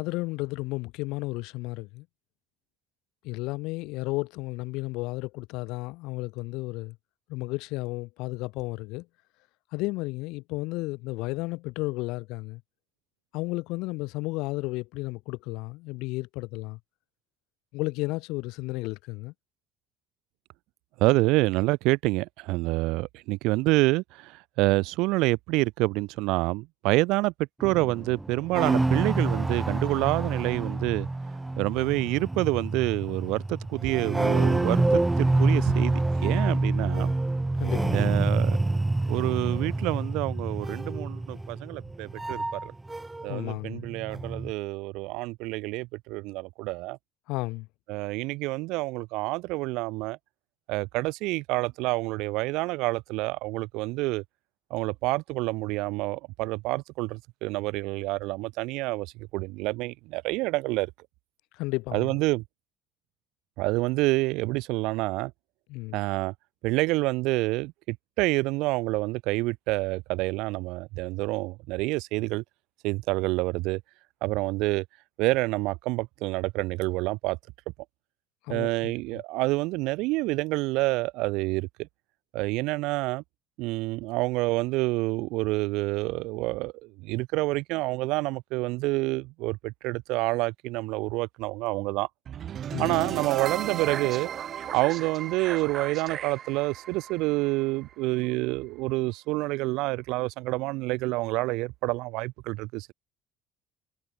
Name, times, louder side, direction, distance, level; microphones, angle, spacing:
voice 1, 0.0-2.0 3.2-7.0 7.3-9.0 9.7-12.6 13.3-16.8 17.7-19.3 37.6-38.1 43.3-43.8 47.3-47.7 61.5-62.1 65.7-66.0 78.5-78.9 92.7-93.2, left 23 dB, 80° left, 4.3 m, -33 dB
voice 2, 21.0-31.1 31.6-37.1 37.9-38.6 39.1-42.7 43.2-47.0 47.9-50.2 50.7-54.2 54.7-60.9 61.9-62.4 63.6-65.3 65.9-66.3 66.6-72.4 72.8-73.8 74.2-74.8 75.2-77.4 78.5-81.9 82.3-83.2 83.6-92.1 92.8-94.3 94.7-102.9, right 22 dB, 80° right, 0.6 m, -28 dB
sound 1, 27.6-43.4 43.7-44.5, right 2 dB, 10° right, 0.6 m, -27 dB
sound 2, 92.3-98.3, right 9 dB, 45° right, 0.7 m, -35 dB
cardioid pair, 120°, 0 cm